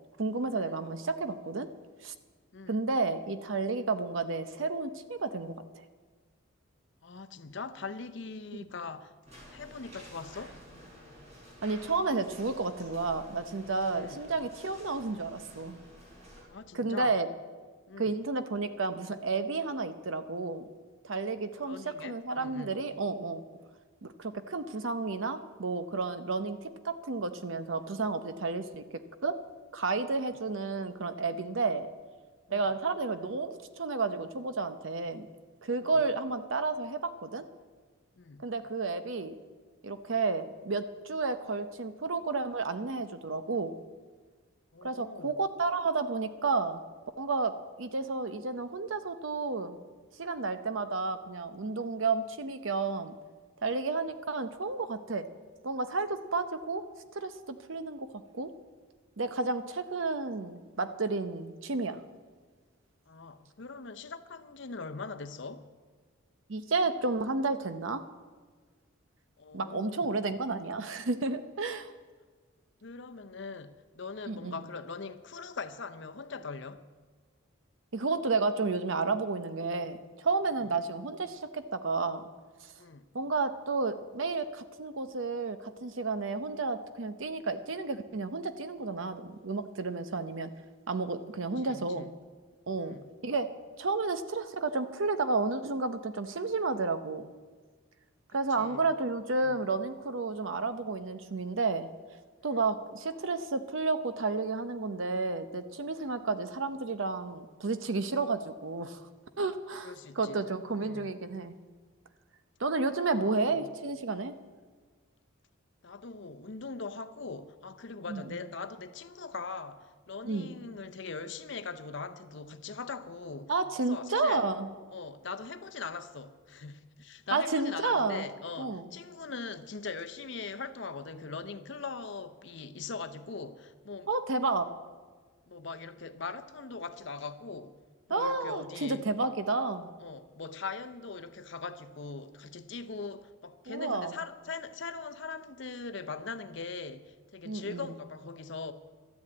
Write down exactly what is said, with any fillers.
궁금해서 내가 한번 시작해봤거든? 음. 근데 이 달리기가 뭔가 내 새로운 취미가 된 것 같아. 아, 진짜? 달리기가 해보니까 좋았어? 아니, 처음에 내가 죽을 것 같은 거야. 나 진짜 심장이 튀어나오는 줄 알았어. 아, 진짜? 근데 그 음. 인터넷 보니까 무슨 앱이 하나 있더라고. 달리기 처음 시작하는 러닝앱? 응, 응. 사람들이, 어, 어. 뭐 그렇게 큰 부상이나 뭐 그런 러닝 팁 같은 거 주면서 부상 없이 달릴 수 있게끔 가이드 해주는 그런 앱인데 내가 사람들이 그걸 너무 추천해가지고 초보자한테 응, 그걸 한번 따라서 해봤거든? 응. 근데 그 앱이 이렇게 몇 주에 걸친 프로그램을 안내해 주더라고. 그래서 오. 그거 따라가다 보니까 뭔가 이제서 이제는 혼자서도 시간 날 때마다 그냥 운동 겸 취미 겸 달리기 하니까 좋은 것 같아. 뭔가 살도 빠지고 스트레스도 풀리는 것 같고 내 가장 최근 맛들인 취미야. 아, 그러면 시작한 지는 얼마나 됐어? 이제 좀 한 달 됐나? 막 엄청 오. 오래된 건 아니야. 그러면은 너는 뭔가 그런 러닝 크루가 있어? 아니면 혼자 달려? 그것도 내가 좀 요즘에 알아보고 있는 게 처음에는 나 응, 지금 혼자 시작했다가 응, 뭔가 또 매일 같은 곳을 같은 시간에 혼자 그냥 뛰니까 뛰는 게 그냥 혼자 뛰는 거잖아. 음악 들으면서 아니면 아무것 그냥 그치, 혼자서. 그치. 응. 어. 이게 처음에는 스트레스가 좀 풀리다가 어느 순간부터 좀 심심하더라고. 그래서 안 그치. 그래도 요즘 응, 러닝크루 좀 알아보고 있는 중인데 또 응. 막 스트레스 풀려고 달리기 하는 건데 내 취미생활까지 사람들이랑 부딪히기 싫어가지고 그럴 수 그것도 있지. 좀 고민 응. 중이긴 해. 너는 요즘에 뭐 해? 쉬는 시간에? 나도 운동도 하고, 아, 그리고 맞아. 내, 음. 나도 내 친구가 음. 러닝을 되게 열심히 해가지고 나한테도 같이 하자고 아, 해서 진짜? 사실, 어, 나도 해보진 않았어. 나 아, 해보진 진짜? 않았는데, 어, 어. 친구는 진짜 열심히 활동하거든. 그 러닝 클럽이 있어가지고, 뭐, 어, 대박. 뭐 막 이렇게 마라톤도 같이 나가고, 뭐 이렇게 아, 진짜 어디 대박이다. 어, 뭐 자연도 이렇게 가가지고 같이 뛰고, 막 걔는 근데 우와. 사, 새, 새로운 사람들을 만나는 게 되게 음, 즐거운가 봐, 음. 거기서.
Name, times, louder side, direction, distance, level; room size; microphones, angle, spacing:
voice 1, 0.2-1.7 2.0-2.1 2.7-5.5 11.6-15.8 16.7-17.3 18.0-20.7 21.0-23.4 24.0-26.6 26.8-28.8 29.2-29.3 29.7-31.9 32.5-35.3 35.6-37.4 38.4-39.4 39.8-43.8 44.8-46.8 47.2-47.5 47.8-49.8 50.2-53.2 53.6-55.2 55.6-56.8 57.1-58.1 58.3-58.5 59.2-62.0 66.5-68.0 69.5-71.9 74.3-74.6 77.9-82.3 83.1-90.5 90.9-92.1 92.7-92.9 93.2-93.5 93.8-97.3 98.3-101.9 102.4-109.0 109.4-111.5 112.6-114.3 118.1-118.4 120.2-120.5 123.5-124.7 127.3-128.2 128.6-128.9 134.1-134.7 138.1-139.9 143.7-144.1 147.4-147.9, right 3 dB, 70° right, 0.8 m, -31 dB
voice 2, 7.0-9.1 9.5-10.6 13.9-14.2 16.5-17.2 17.9-18.1 21.6-22.8 32.5-32.6 35.9-36.0 38.2-38.5 44.7-45.3 63.1-65.6 69.4-70.1 72.8-76.8 80.6-80.7 82.8-83.1 91.6-92.1 92.8-93.1 98.5-98.9 99.3-99.6 102.5-102.6 106.1-106.2 109.8-110.4 110.8-111.1 113.1-113.6 115.8-123.5 123.9-124.4 124.9-134.1 135.5-137.7 138.1-139.1 140.0-148.7, left 4 dB, 60° left, 0.6 m, -41 dB
sound 1, 9.3-16.4, equal, 30° right, 5.9 m, -52 dB
12.5 x 9.6 x 8.5 m
head